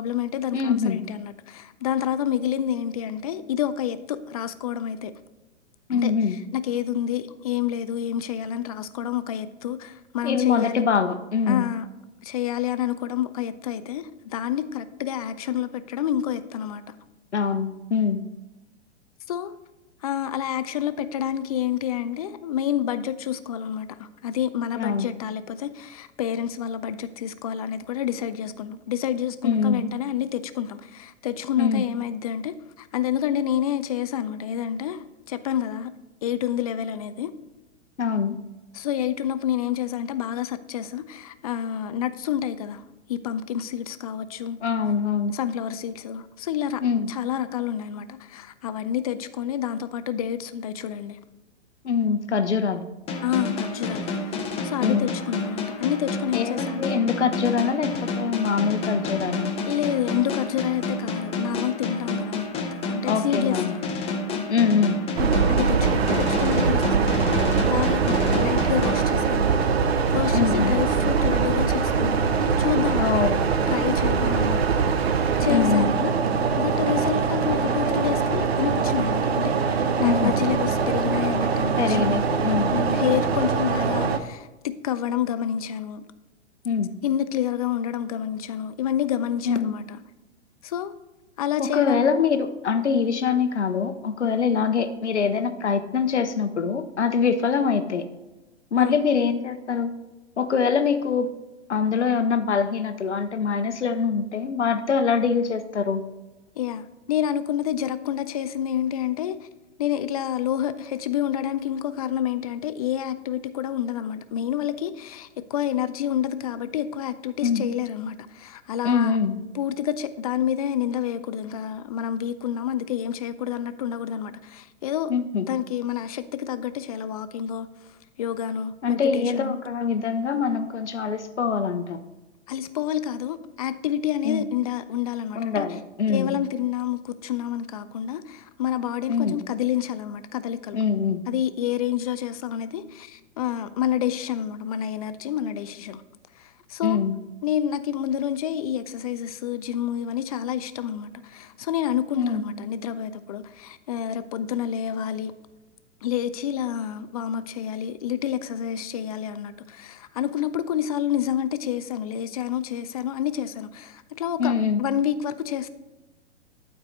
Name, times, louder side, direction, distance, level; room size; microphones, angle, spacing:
voice 1, 0.0-5.1 5.9-6.1 6.5-10.9 11.5-11.9 12.2-16.8 19.3-19.5 20.0-35.9 36.2-37.3 38.7-42.8 43.1-44.6 45.3-46.8 47.1-51.2 53.2-57.1 59.6-62.5 62.8-63.8 65.2-69.6 70.0-73.0 73.7-74.8 75.4-82.3 82.7-86.0 87.0-90.0 90.6-90.9 91.4-92.0 98.8-99.0 106.6-109.4 109.8-119.2 119.5-125.1 125.4-127.7 128.2-129.6 132.5-135.7 136.1-140.8 141.3-146.0 146.4-147.0 147.4-155.3 156.0-164.5 164.8-165.7, left 10 dB, 35° left, 0.4 m, -28 dB
voice 2, 0.5-1.0 5.9-6.4 10.2-11.7 17.3-18.2 24.7-25.1 29.4-29.9 31.6-31.9 38.0-38.4 44.6-45.4 46.8-47.1 51.8-52.9 54.8-55.1 56.3-59.5 63.1-63.8 64.5-65.0 70.3-70.8 73.0-73.5 75.5-75.9 80.0-80.4 81.8-82.7 86.6-86.9 89.4-89.7 91.6-98.0 98.7-99.9 100.4-101.3 101.7-106.0 117.4-117.6 118.8-119.4 125.1-125.4 128.8-132.0 134.2-134.4 135.4-136.3 139.1-139.4 140.7-141.2 146.8-147.2 152.2-152.4 164.4-164.8, left 6 dB, 70° left, 0.9 m, -24 dB
sound 1, 53.1-69.7, left 3 dB, 15° left, 0.9 m, -30 dB
sound 2, 65.2-84.2, right 5 dB, 55° right, 0.8 m, -23 dB
12.0 x 4.6 x 3.9 m
figure-of-eight pair, 110°, 36 cm